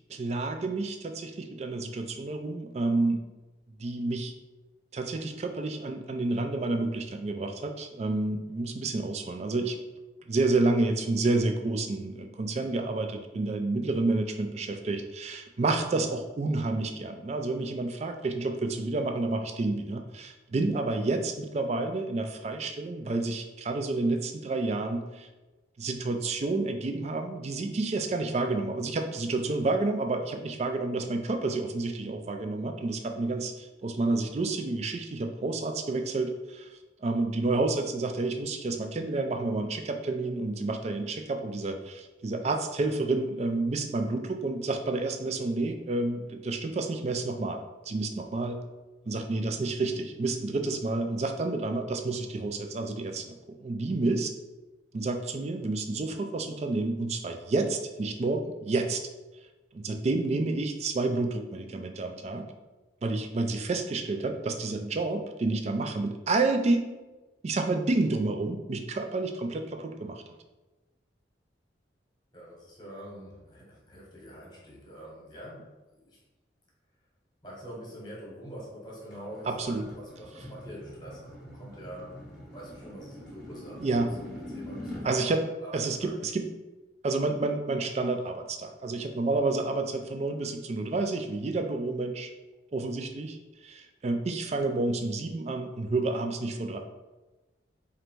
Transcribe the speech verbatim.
Plage mich tatsächlich mit einer Situation herum, ähm, die mich tatsächlich körperlich an an den Rande meiner Möglichkeiten gebracht hat. Ähm, ich muss ein bisschen ausholen. Also, ich sehr, sehr lange jetzt für einen sehr, sehr großen, äh, Konzern gearbeitet, bin da im mittleren Management beschäftigt, mache das auch unheimlich gern, ne? Also, wenn mich jemand fragt: „Welchen Job willst du wieder machen?", dann mache ich den wieder. Bin aber jetzt mittlerweile in der Freistellung, weil sich gerade so in den letzten drei Jahren Situationen ergeben haben, die sie die ich erst gar nicht wahrgenommen habe. Also, ich habe die Situation wahrgenommen, aber ich habe nicht wahrgenommen, dass mein Körper sie offensichtlich auch wahrgenommen hat. Und es gab eine ganz aus meiner Sicht lustige Geschichte. Ich habe Hausarzt gewechselt, ähm, und die neue Hausärztin sagte: „Hey, ich muss dich erst mal kennenlernen, machen wir mal einen Check-up-Termin." Und sie macht da ihren Check-up und diese diese Arzthelferin, ähm, misst meinen Blutdruck und sagt bei der ersten Messung: „Nee, ähm, da stimmt was nicht, mess noch mal." Sie misst noch mal und sagt: „Nee, das ist nicht richtig." Misst ein drittes Mal und sagt dann mit einmal: „Das muss sich die Hausärztin, also die Ärztin angucken." Und die misst und sagt zu mir: „Wir müssen sofort was unternehmen und zwar jetzt, nicht morgen, jetzt." Und seitdem nehme ich zwei Blutdruckmedikamente am Tag, weil ich weil sie festgestellt hat, dass dieser Job, den ich da mache, mit all den, ich sage mal, Dingen drumherum, mich körperlich komplett kaputt gemacht hat. Ja, das ist ja 'n heftiger Einstieg. Ähm, ja, ich magst du noch 'n bisschen mehr drum rum? Was was genau ist Absolut. was was was macht dir denn Stress? Also, kommt der weißt du schon, was zu tun ist? Also, Ja, erzähl mal 'n bisschen von also ich habe deinem also es gibt Arbeitsalltag. es gibt also mein mein mein Standardarbeitstag. Also, ich habe normalerweise Arbeitszeit von neun bis siebzehn Uhr dreißig, wie jeder Büromensch offensichtlich. Ähm, ich fange morgens um sieben an und höre abends nicht vor drei.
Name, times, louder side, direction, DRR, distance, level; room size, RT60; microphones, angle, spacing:
voice 1, 0.1-3.2 3.8-4.3 4.9-9.8 10.3-25.3 25.8-36.7 37.0-48.6 49.1-54.3 54.9-59.1 59.7-62.5 63.0-66.9 67.4-70.2 79.5-79.9 83.8-84.1 85.0-85.5 85.7-86.5 87.0-92.3 92.7-93.4 93.6-96.8, right 2 dB, 35° right, 5 dB, 0.3 m, -29 dB
voice 2, 72.3-76.2 77.4-83.9 84.5-85.3 85.6-85.7 86.0-86.1, equal, 25° left, -4 dB, 1.1 m, -45 dB
sound 1, 79.1-85.1, left 1 dB, ahead, 0.9 m, -43 dB
3.2 x 2.6 x 4.4 m, 1.1 s
head